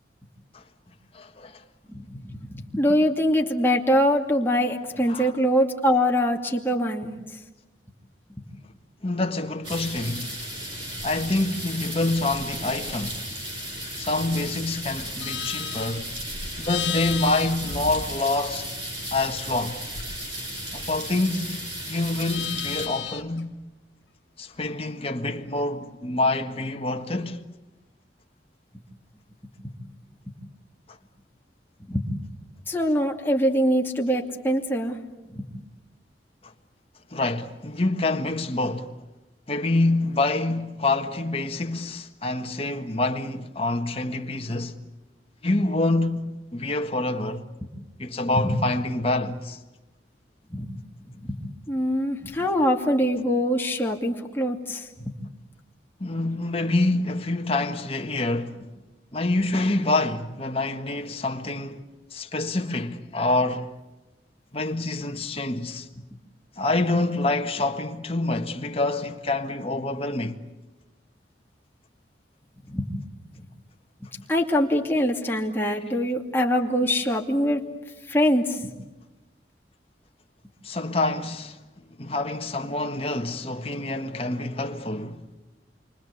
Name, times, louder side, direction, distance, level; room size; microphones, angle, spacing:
voice 1, 1.1-1.6 5.1-5.3 9.0-10.4 11.0-13.3 14.0-16.2 16.6-18.7 19.1-19.8 20.7-23.6 24.4-27.4 37.1-39.0 39.5-44.8 45.4-47.5 48.0-49.6 56.0-58.6 59.1-61.8 62.1-63.7 64.5-65.9 66.6-70.4 80.6-81.6 82.0-85.3, left 2 dB, 35° left, 1.6 m, -26 dB
voice 2, 1.9-7.1 8.3-8.4 31.8-32.1 32.7-35.0 35.3-35.5 48.3-48.6 50.5-50.7 51.1-51.4 51.7-55.1 59.4-59.5 72.7-72.9 73.4-73.5 74.0-77.6 78.1-78.7, equal, 10° left, 2.5 m, -24 dB
sound 1, 9.6-22.9, right 1 dB, 30° right, 8.0 m, -35 dB
Livestock farm animals working animals, 14.9-18.7 19.0-21.5 21.8-23.4, left 9 dB, 80° left, 1.8 m, -35 dB
28.5 x 24.5 x 8.3 m
head